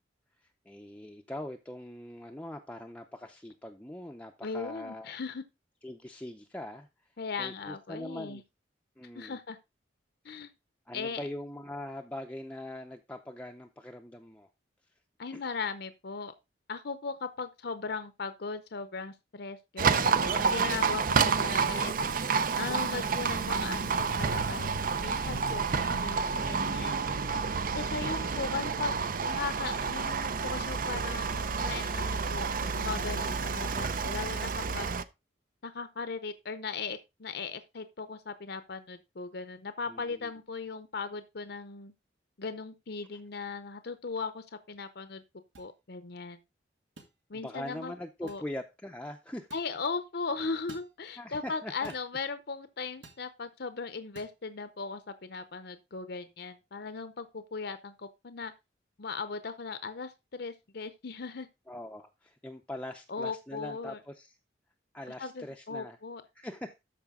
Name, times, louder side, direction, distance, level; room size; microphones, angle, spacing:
voice 1, 0.7-5.1 5.8-6.9 7.4-8.4 9.0-9.4 10.9-14.5 15.3-15.4 26.0-26.5 39.9-40.3 47.3-49.5 51.2-51.9 61.7-64.3 64.9-66.0 66.4-66.8, left 1 dB, 5° left, 0.6 m, -42 dB
voice 2, 4.4-5.4 7.2-8.4 9.1-9.6 10.2-10.5 10.9-11.3 15.2-16.3 16.7-22.0 22.6-24.7 25.0-26.2 26.5-27.0 27.7-29.0 29.3-34.9 35.6-41.9 42.4-45.2 45.6-46.4 47.3-47.9 48.2-48.4 49.5-58.5 59.0-61.5 63.1-64.0 65.2-66.2, left 4 dB, 60° left, 0.7 m, -38 dB
Livestock farm animals working animals, 19.8-35.0, right 5 dB, 50° right, 0.5 m, -29 dB
sound 1, 45.5-45.7 47.0-47.1 48.3-48.5 49.5-49.7 50.7-50.9 51.8-52.1 53.0-53.2 54.1-54.3, right 3 dB, 85° right, 2.5 m, -50 dB
13.0 x 4.9 x 3.7 m
head